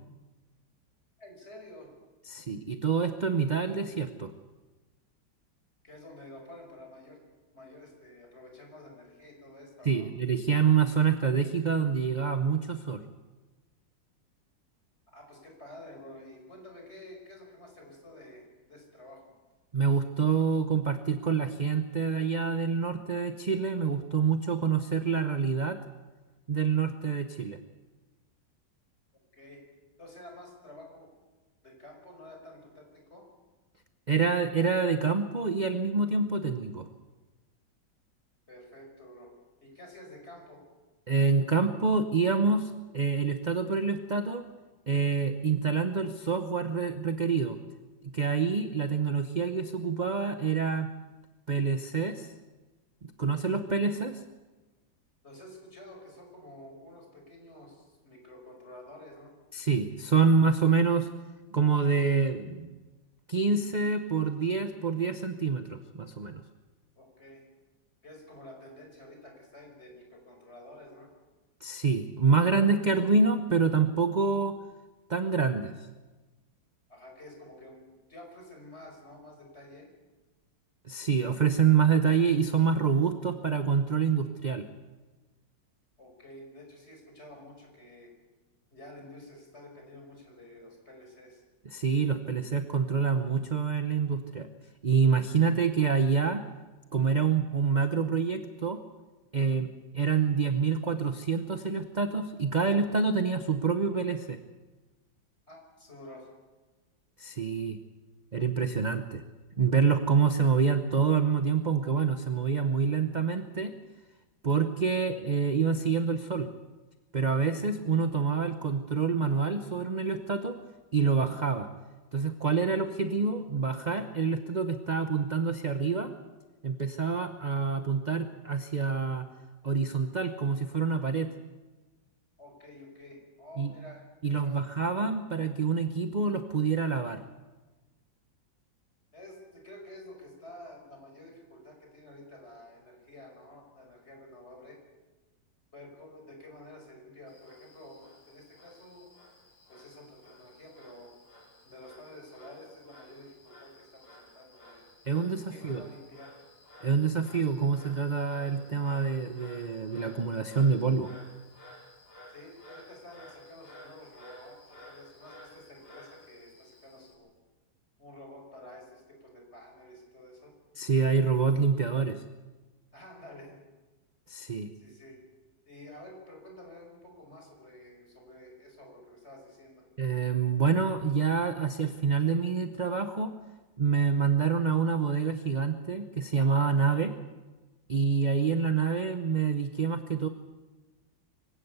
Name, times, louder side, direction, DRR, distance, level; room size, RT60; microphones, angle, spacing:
voice 1, 1.2-1.9 5.8-7.2 7.5-10.1 15.1-19.3 29.3-29.6 30.0-31.1 31.6-33.3 38.5-39.3 39.6-40.6 55.2-59.3 67.0-67.4 68.0-71.1 76.9-77.8 78.1-79.9 86.0-88.1 88.7-91.4 105.5-106.3 132.4-134.0 134.4-134.7 139.1-144.8 145.7-149.1 149.7-151.1 151.7-154.8 155.5-156.3 162.3-167.3 168.0-170.5 172.9-173.6 174.7-175.2 175.7-179.9, left 1 dB, 35° left, 2 dB, 5.7 m, -50 dB
voice 2, 2.3-4.3 9.8-13.0 19.7-25.8 26.5-27.6 34.1-36.9 41.1-44.5 44.9-47.6 48.1-50.9 51.5-52.3 53.2-54.2 59.5-61.1 61.5-62.8 63.3-66.4 71.6-74.6 75.1-75.7 80.8-84.7 91.6-94.5 94.8-96.4 96.9-98.8 99.3-99.7 99.9-104.4 107.2-107.8 108.3-109.2 109.6-113.7 114.4-116.5 117.1-120.6 120.9-121.7 122.1-126.1 126.6-129.3 129.6-131.3 133.6-133.7 134.2-137.2 155.1-155.8 156.8-161.1 170.8-172.2 174.3-174.7 180.0-183.3 183.8-187.1 187.9-190.3, right 5 dB, 35° right, 8 dB, 0.7 m, -27 dB
Frog, 147.3-167.1, left 1 dB, 75° left, 5.6 m, -54 dB
25.0 x 16.0 x 8.1 m, 1.2 s
omnidirectional pair, 2.0 m